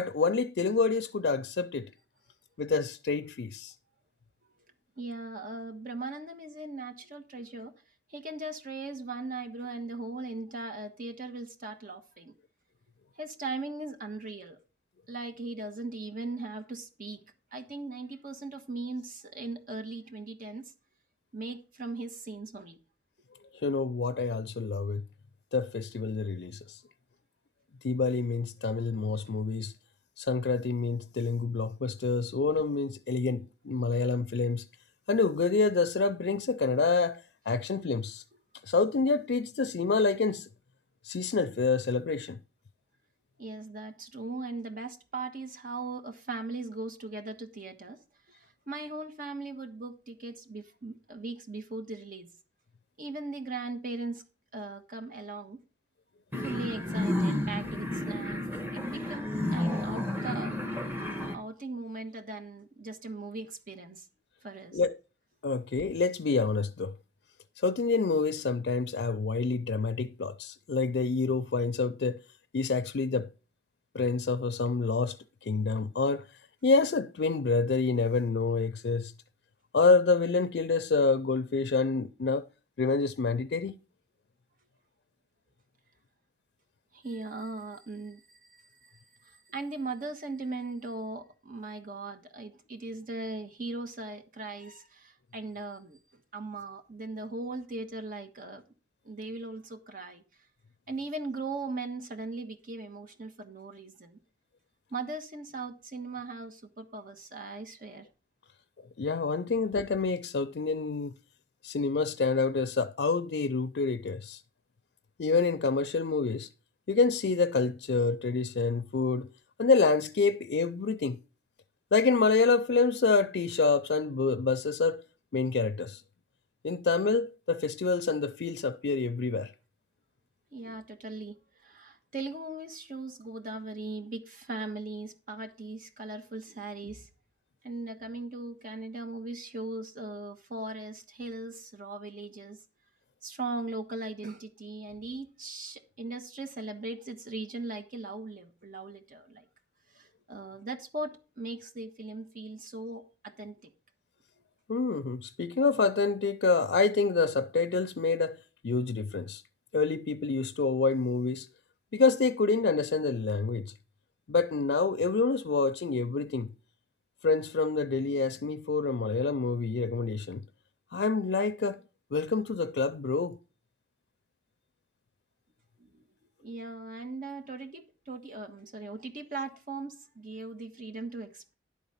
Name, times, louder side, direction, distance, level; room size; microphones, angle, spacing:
voice 1, 0.0-1.9 2.6-3.7 23.5-25.0 25.5-26.8 27.8-29.7 30.2-34.7 35.1-38.2 38.6-40.5 41.0-42.4 64.7-65.0 65.4-67.0 67.6-72.2 72.5-73.3 73.9-76.3 76.6-79.1 79.7-82.4 82.8-83.8 109.0-111.2 111.6-114.4 115.2-116.5 116.9-119.3 119.6-121.2 121.9-125.0 125.3-126.0 126.6-129.5 154.7-158.4 158.6-159.4 159.7-161.5 161.9-163.7 164.3-166.5 167.2-170.4 170.9-171.8 172.1-173.4, left 4 dB, 70° left, 0.5 m, -27 dB
voice 2, 5.0-7.7 8.1-12.3 13.2-14.6 15.1-17.3 17.5-20.7 21.3-22.8 43.4-48.0 48.3-52.3 53.0-54.2 54.5-55.6 56.4-60.6 61.3-64.0 64.4-64.8 86.9-96.0 96.3-98.6 99.0-100.2 100.9-104.2 104.9-108.1 130.5-137.1 137.6-142.6 143.2-149.5 149.9-153.7 175.8-176.1 176.4-181.5, right 3 dB, 50° right, 1.2 m, -39 dB
sound 1, 56.3-61.4, left 1 dB, 10° right, 1.2 m, -32 dB
11.0 x 4.0 x 7.0 m
head